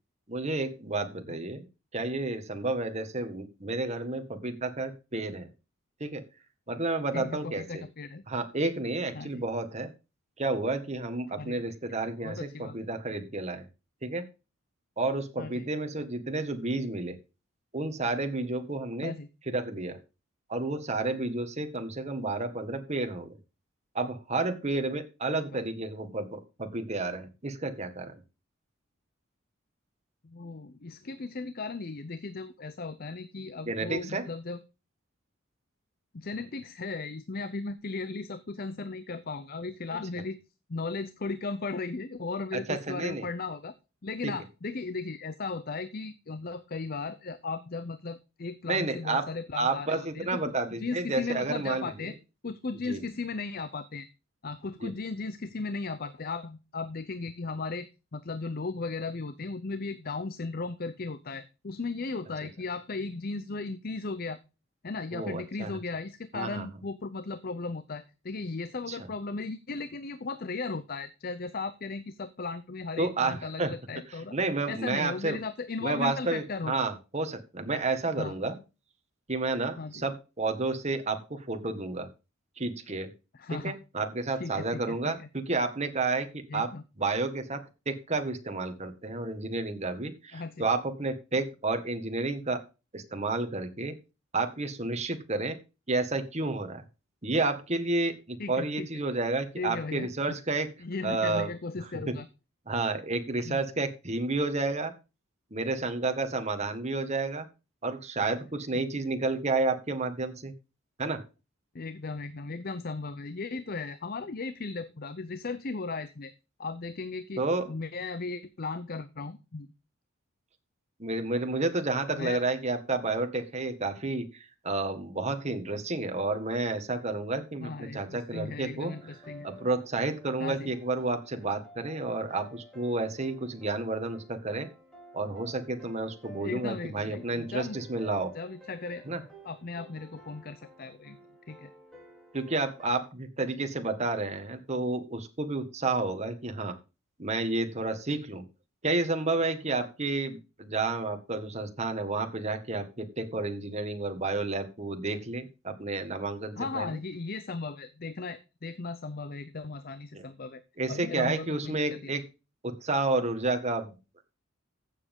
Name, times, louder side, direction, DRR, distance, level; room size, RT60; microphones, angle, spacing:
voice 1, 0.3-1.6 1.9-5.5 6.0-6.2 6.7-7.8 8.3-9.9 10.4-13.6 14.0-14.3 15.0-17.1 17.7-19.1 19.5-20.0 20.5-23.3 23.9-28.1 33.6-34.2 42.5-43.3 44.2-44.3 48.6-49.3 49.5-52.1 52.8-53.0 54.8-54.9 62.4-62.5 65.1-65.8 66.3-66.7 68.9-69.0 73.0-73.7 74.3-75.4 75.8-78.5 79.3-82.1 82.6-83.1 83.5-86.7 87.0-92.6 92.9-93.9 94.3-95.6 95.9-96.8 97.2-100.7 101.0-101.5 102.1-102.2 102.7-104.9 105.5-107.5 107.8-110.5 111.0-111.2 117.4-117.7 121.0-128.9 129.4-134.7 135.1-138.3 139.0-139.2 142.3-146.8 147.2-148.4 148.8-156.9 160.1-160.2 160.8-162.2 162.6-163.9, right 3 dB, 30° right, 6 dB, 1.7 m, -31 dB
voice 2, 7.1-8.2 9.1-9.4 11.4-11.6 12.2-12.8 15.4-15.7 19.0-19.3 25.5-25.6 30.2-34.6 36.1-40.4 40.7-43.7 44.0-50.4 50.8-52.1 52.4-54.1 54.4-64.4 64.8-74.4 74.7-76.9 78.2-78.4 79.8-80.1 83.3-83.8 84.4-85.3 86.5-86.8 90.3-90.7 98.4-99.0 99.6-100.1 100.8-102.3 103.5-103.6 111.7-116.3 116.6-119.7 122.1-122.4 127.6-129.5 130.4-130.7 136.4-137.8 138.3-139.0 139.4-141.2 141.5-141.7 156.6-160.6 160.9-162.1, left 3 dB, 45° left, 13 dB, 0.7 m, -36 dB
October Rose, 128.8-142.9, equal, 5° left, 4.4 m, -53 dB
14.5 x 7.6 x 3.7 m, 0.30 s
head